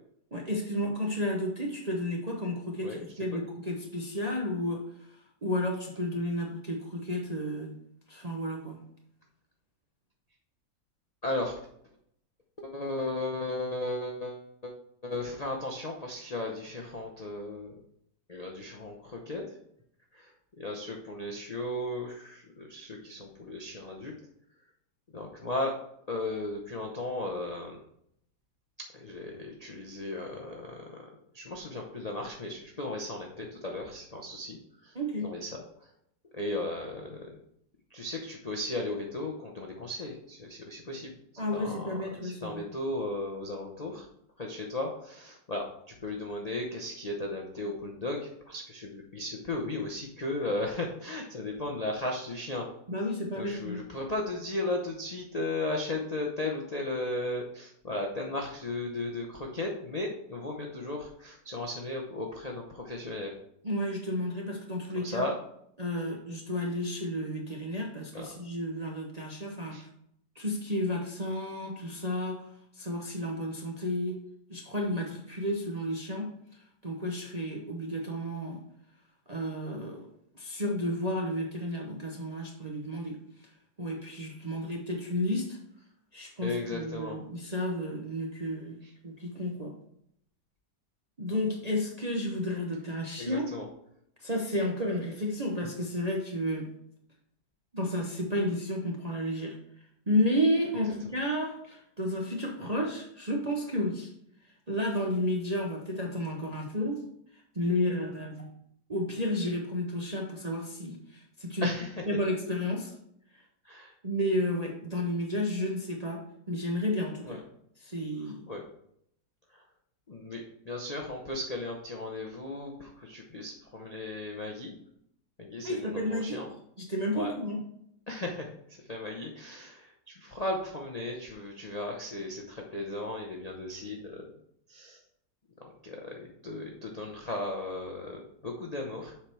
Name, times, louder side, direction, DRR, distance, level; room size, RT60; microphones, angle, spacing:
voice 1, 0.3-4.8 5.1-7.7 8.1-8.8 34.9-35.3 41.4-42.7 52.9-53.8 63.6-65.3 65.8-69.9 70.3-72.5 72.7-74.2 74.5-78.6 79.3-80.1 80.3-83.5 83.8-85.6 86.1-89.7 91.2-93.5 94.2-96.7 97.7-99.6 100.1-104.1 104.7-107.0 107.5-108.5 108.9-111.7 112.1-112.9 114.0-116.2 116.5-117.4 117.8-118.5 125.6-126.4 126.8-127.6, left 1 dB, 35° right, -1 dB, 0.7 m, -32 dB
voice 2, 11.2-11.5 12.6-14.7 15.0-17.7 18.3-19.6 20.1-20.3 20.6-24.1 25.1-25.8 26.1-27.8 28.9-31.1 31.3-35.0 35.2-35.9 36.3-37.3 37.9-41.1 41.5-44.1 44.4-45.7 46.0-52.7 53.3-63.3 65.0-65.3 68.1-68.3 69.7-69.8 86.4-87.2 93.2-93.7 111.6-112.0 113.6-113.9 117.3-117.4 118.5-118.6 119.5-119.6 120.1-124.8 125.4-126.5 127.1-127.3 128.1-128.5 128.9-134.2 134.7-135.0 135.6-139.1, left 2 dB, 40° left, 0 dB, 0.5 m, -36 dB
7.4 x 4.7 x 4.5 m, 0.71 s
omnidirectional pair, 2.0 m